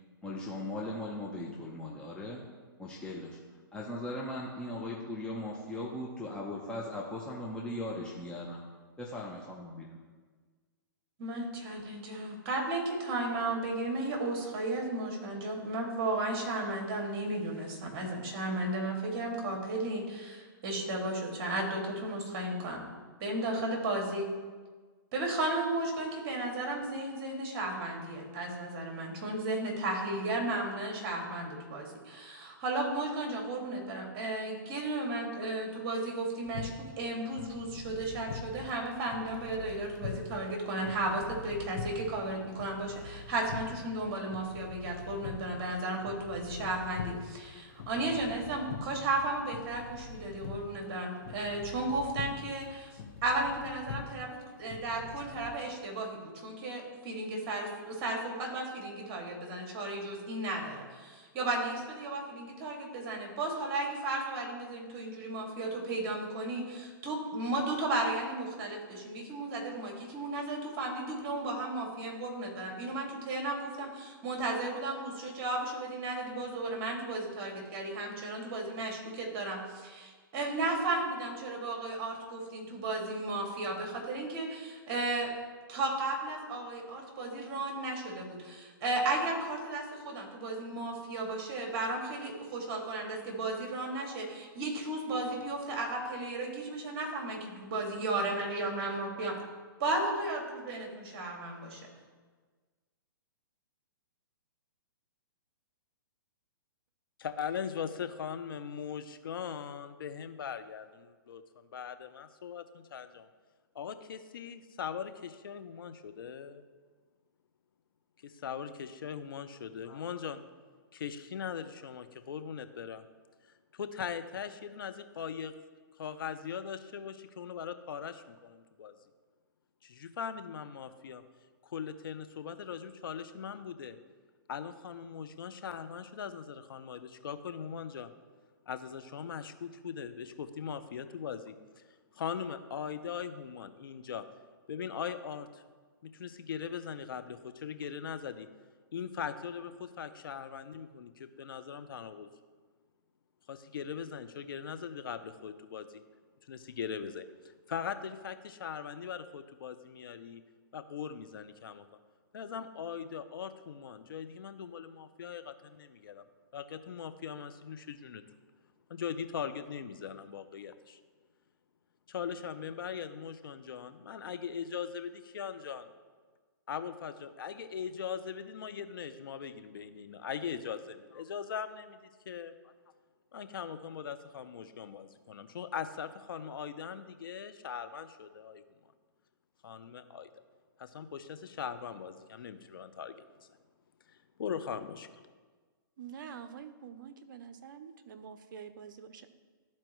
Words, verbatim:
مال شما مال مال ما بیت المال. آره مشکل داشت. از نظر من این آقای پوریا مافیا بود، تو ابوالفضل عباس هم دنبال یارش میگردم. بفرمایید خانم بینا. من چالنجم قبل اینکه تایمم بگیریم من یه عذرخواهی از مژگان جان، من واقعا شرمندم، نمیدونستم ازم شرمنده، من فکرم کاپلی اشتباه شد، چون از دوتاتون عذرخواهی میکنم. بریم داخل بازی. ببین خانم مژگان که به نظرم ذهن ذهن شهروندیه از نظر من، چون ذهن تحلیلگر معمولا شهرونده تو بازی. حالا مژگان جان قربونت برم، یه دونه من تو بازی گفتی مشکوک، امروز روز شده شب شده همه فهمیدن باید آیدا رو تو بازی تارگت کنن، حواست به کسایی که کاورت میکنن باشه، حتما توشون دنبال مافیا بگرد. قربونت برم، به نظرم خودت تو بازی شهروندی. آنیا جان عزیزم کاش حرفمو بهتر گوش میدادی. قربونت برم، چون گفتم که اولا که به نظرم طرف در کل طرف اشتباهی بود، چون که فیلینگ سر سر صحبت باید فیلینگی تارگت بزنه، چاره جز این نداره، یا باید ایکس بده یا باید فیلینگی تارگت بزنه. باز حالا اگه فرق بریم بذاریم تو اینجوری مافیا تو پیدا میکنی، تو ما دو تا برایند مختلف داشتیم، یکیمون زده رو مایک یکیمون نزده، تو فهمیدی دوبلمون با هم مافیا. قربونت برم، اینو من تو ترنم گفتم، منتظر بودم روز شد جوابشو بدی، ندادی، باز دوباره من تو بازی تارگت کردی، همچنان تو بازی مشکوکت دارم. نفهمیدم چرا به آقای آرت گفتین تو بازی مافیا، به خاطر اینکه تا قبل از آقای آرت بازی ران نشده بود. اگر کارت دست خودم تو بازی مافیا باشه برام خیلی خوشحال کننده است که بازی ران نشه، یک روز بازی بیفته عقب، پلیرها گیج بشه، نفهمن که تو بازی یاره من یا من مافیا. باید آقای آرت تو ذهنتون شهروند باشه. چالش واسه خانم مژگان به هم برگردون لطفا، بعد من صحبت کن. چالش آقا کسی سوار کشتی های هومان شده؟ کسی سوار کشتی های هومان شده؟ هومان جان کشتی نداری شما که، قربونت برم. تو ته تهش یه دونه از این قایق کاغذی ها داشته باشی که اونو برات پارش میکنم تو بازی. چجوری فهمیدی من مافیام؟ کل ترن صحبت راجع به چالش من بوده. الان خانم مژگان شهروند شده از نظر خانم آیدا، چیکار کنیم هومان جان؟ از نظر شما مشکوک بوده، بهش گفتی مافیا تو بازی. خانم آیدا ای هومان اینجا ببین، آی آرت میتونستی گره بزنی قبل خود، چرا گره نزدی؟ این فکت‌ها رو به خود فکت شهروندی میکنی که به نظرم تناقض. خواستی گره بزنی، چرا گره نزدی قبل خود تو بازی؟ میتونستی گره بزنی. فقط داری فکت شهروندی برای خود تو بازی میاری و قور میزنی کماکان. لازم آیدا آرت هومان، جای دیگه من دنبال مافیا حقیقتا نمیگردم. واقعیتون مافیا هم هستی نوش جونتون، من جای دیگه تارگت نمیزنم واقعیتش. چالش هم بهم برگرد مژگان جان. من اگه اجازه بدی کیان جان، ابوالفضل جان، اگه اجازه بدید ما یه دونه اجماع بگیریم بین اینا، اگه اجازه بدید. اجازه هم نمیدید که من کماکان با دست خانم مژگان بازی کنم، چون از طرف خانم آیدا هم دیگه شهروند شده. آی هومان خانم آیدا، پس من پشت دست شهروند بازی کنم، نمیشه به من تارگت بزنی. برو خانم مژگان. نه آقای هومان که به نظرم میتونه مافیای بازی باشه.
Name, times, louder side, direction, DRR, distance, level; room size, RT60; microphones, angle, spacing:
voice 1, 0.2-2.4 2.8-3.4 3.7-8.6 9.0-10.0, left 1 dB, 5° left, -3 dB, 0.8 m, -38 dB
voice 2, 11.2-22.8 23.2-24.3 25.1-36.7 37.0-85.3 85.7-99.3 99.8-101.8, right 2 dB, 40° right, 0 dB, 2.2 m, -34 dB
sound 1, 36.5-55.5, left 5 dB, 45° left, 1.1 m, -44 dB
voice 3, 107.2-111.4 111.7-113.3 113.7-116.6 118.2-120.4 120.9-123.0 123.7-125.6 126.0-128.9 129.8-131.2 131.6-134.0 134.5-138.1 138.7-141.8 142.1-144.2 144.7-145.6 146.0-148.5 148.9-152.3 153.5-156.0 156.5-160.4 160.7-161.9 162.3-166.3 166.5-168.2 168.9-171.0 172.1-175.9 176.7-182.7 183.3-188.6 189.6-190.3 190.8-193.5 194.1-195.3, left 7 dB, 70° left, 10 dB, 0.6 m, -40 dB
voice 4, 196.0-199.3, right 7 dB, 60° right, 11 dB, 0.6 m, -46 dB
13.0 x 4.4 x 3.1 m, 1.4 s
hypercardioid pair, 135°, 12 cm